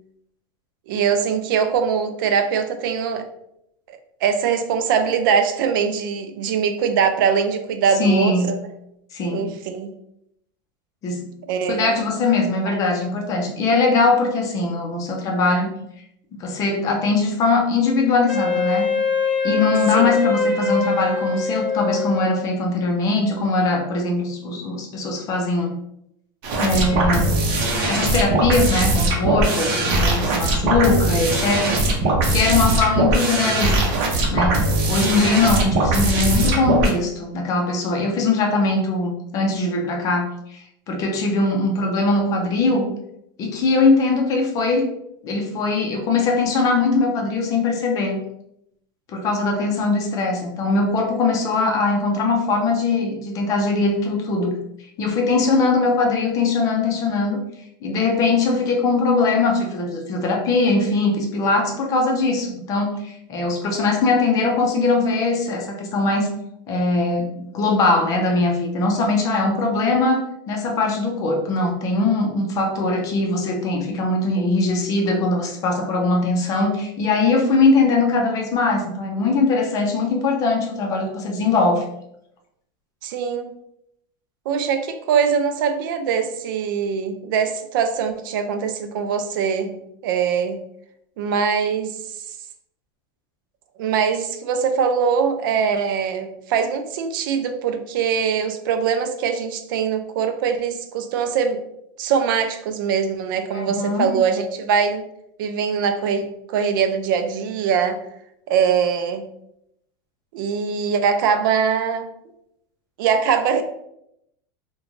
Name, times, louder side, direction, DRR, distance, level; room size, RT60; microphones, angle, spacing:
voice 1, 0.9-3.2 3.9-8.6 9.3-9.9 11.5-12.0 12.7-12.8 19.9-20.0 83.0-83.5 84.5-89.7 90.0-90.6 91.2-92.0 93.8-101.6 102.0-105.0 105.4-108.0 108.5-109.3 110.3-112.1 113.0-113.6, right 6 dB, 70° right, 8 dB, 0.4 m, -22 dB
voice 2, 8.0-8.6 9.1-9.5 11.0-11.2 11.7-15.7 16.3-18.9 19.4-25.7 26.6-27.4 27.9-31.8 32.3-33.9 34.3-34.6 34.9-42.8 43.4-44.8 45.2-48.2 49.1-54.6 55.0-57.4 57.8-66.3 66.7-81.8 103.5-104.1, left 3 dB, 30° left, 1 dB, 0.5 m, -21 dB
Wind instrument woodwind instrument, 18.3-22.5, left 5 dB, 5° right, 0.7 m, -23 dB
sound 1, 26.4-36.9, right 2 dB, 50° right, 0.7 m, -20 dB
2.4 x 2.2 x 3.0 m, 0.78 s
supercardioid pair, 155°, 12 cm